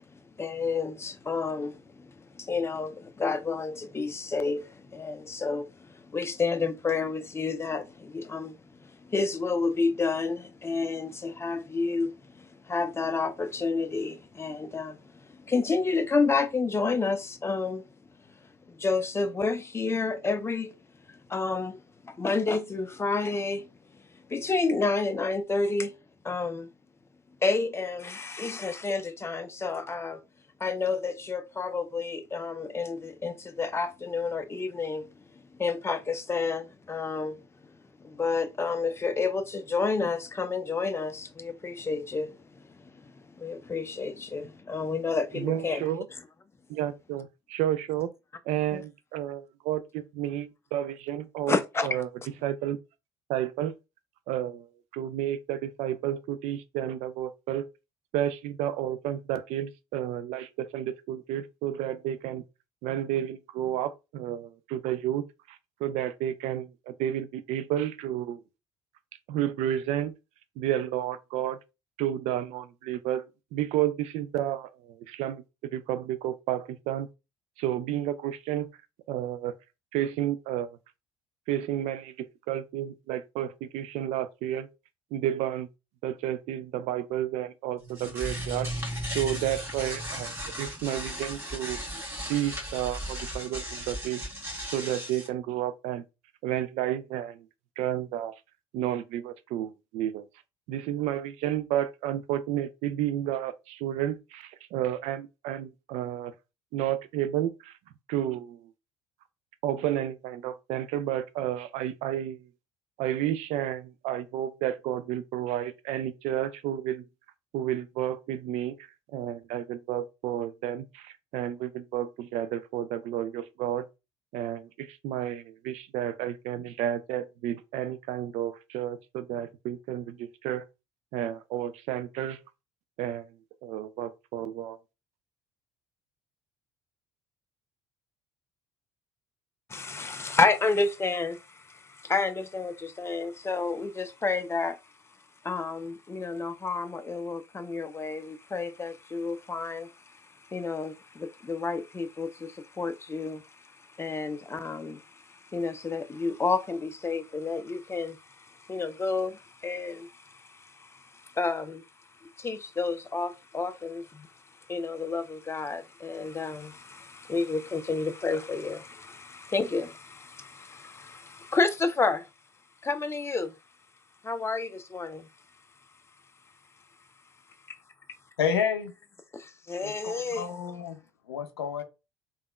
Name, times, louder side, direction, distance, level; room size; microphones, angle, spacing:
voice 1, 0.4-15.0 15.5-17.8 18.7-20.7 21.3-21.8 22.0-23.7 24.3-25.9 26.2-26.7 27.4-30.2 30.6-35.1 35.5-37.4 38.0-42.4 42.8-45.8 48.7-48.8 51.5-52.0 139.7-144.8 145.4-150.2 150.5-153.4 154.0-161.8 162.4-164.3 164.7-172.3 172.8-173.5 174.2-175.3 179.3-180.5, left 4 dB, 20° left, 0.5 m, -30 dB
voice 2, 45.3-46.1 46.7-48.1 48.5-51.6 51.8-52.1 52.4-52.8 53.3-53.7 54.3-54.7 54.9-57.6 58.1-62.4 62.8-68.4 69.3-70.1 70.6-71.6 72.0-73.2 73.5-75.4 75.7-77.1 77.6-78.7 79.1-79.5 79.9-80.8 81.5-84.7 85.1-85.7 86.0-88.7 89.1-91.8 92.3-94.3 94.7-96.0 96.4-97.5 97.8-98.3 98.7-100.2 100.7-106.3 106.7-107.7 108.1-108.7 109.6-112.5 113.0-117.0 117.5-118.7 119.1-123.8 124.3-130.6 131.1-132.4 133.0-133.3 133.6-134.8, right 12 dB, 60° right, 0.4 m, -31 dB
sound 1, 87.7-95.3, equal, 20° right, 1.5 m, -36 dB
voice 3, 178.4-178.9 179.8-181.0 181.3-181.8, left 7 dB, 85° left, 0.5 m, -30 dB
3.4 x 2.3 x 2.3 m
figure-of-eight pair, 55°, 13 cm